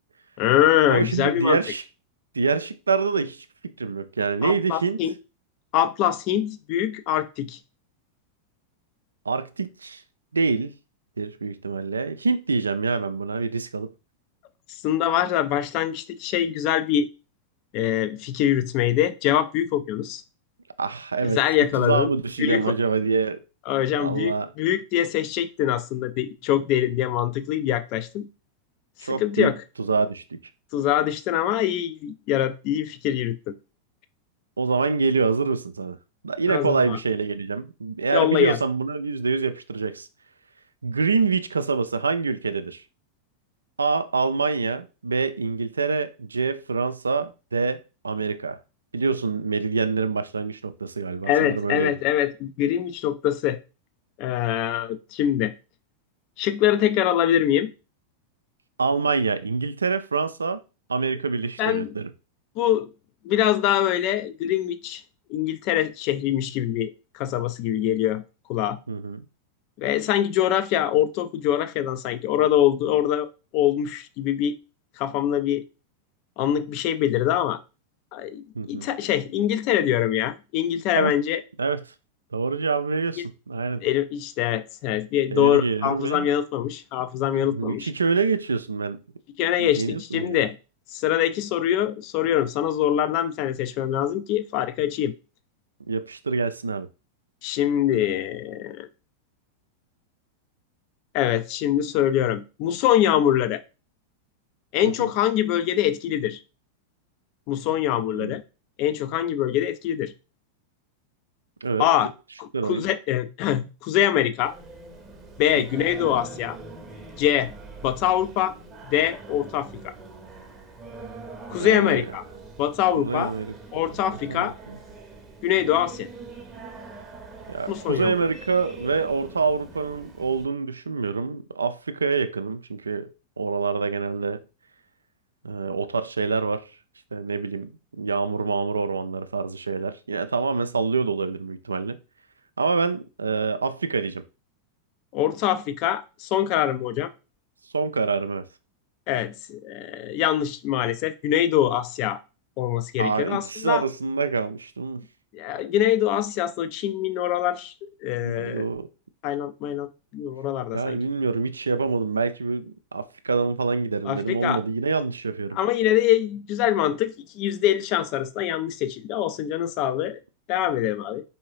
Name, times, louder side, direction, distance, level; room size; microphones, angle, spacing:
voice 1, 0.4-1.6 4.4-5.1 5.7-7.6 14.7-17.1 17.7-20.2 21.3-22.1 22.4-22.7 23.7-28.3 29.0-29.6 30.7-33.6 36.5-37.0 38.1-38.6 51.2-53.6 54.2-55.6 56.4-57.7 61.6-61.9 62.6-62.9 63.2-65.0 65.3-68.2 68.5-68.8 69.8-74.6 75.0-75.6 76.4-77.6 78.1-81.4 83.2-83.3 83.8-87.9 89.4-90.6 90.9-95.1 97.4-98.9 101.1-103.6 104.7-106.4 107.5-108.4 108.8-110.1 111.8-112.1 112.4-114.5 115.4-116.6 117.2-117.5 117.8-118.6 118.9-119.7 121.5-122.2 122.6-123.3 123.7-124.6 125.4-126.1 127.7-128.3 145.1-147.1 149.1-152.2 152.6-153.8 155.3-157.7 158.0-158.7 159.2-161.0 164.1-164.6 165.5-170.2 170.5-171.2, left 11 dB, 40° left, 0.4 m, -24 dB
voice 2, 0.9-1.8 2.3-3.5 3.8-5.0 9.3-10.0 10.3-10.7 11.2-13.9 20.8-21.4 21.8-23.4 24.0-24.5 29.0-29.5 29.8-30.4 34.6-36.0 36.2-40.1 40.8-42.8 43.8-48.6 48.9-51.9 58.8-60.6 60.9-62.1 68.9-69.3 78.6-78.9 81.0-81.1 81.6-81.8 82.3-83.8 85.3-86.3 87.4-89.0 89.6-90.4 95.9-96.9 104.8-105.1 108.1-108.3 111.6-111.9 112.5-112.8 115.5-115.8 121.6-122.0 122.9-124.8 127.5-133.1 133.4-134.4 135.4-136.7 137.1-142.0 142.6-144.2 147.7-148.5 153.0-155.0 158.2-158.9 160.7-165.6, right 4 dB, 75° right, 0.3 m, -26 dB
Singing, 114.4-130.4, right 3 dB, 15° right, 0.8 m, -42 dB
4.5 x 2.7 x 3.0 m
figure-of-eight pair, 90°, 0 cm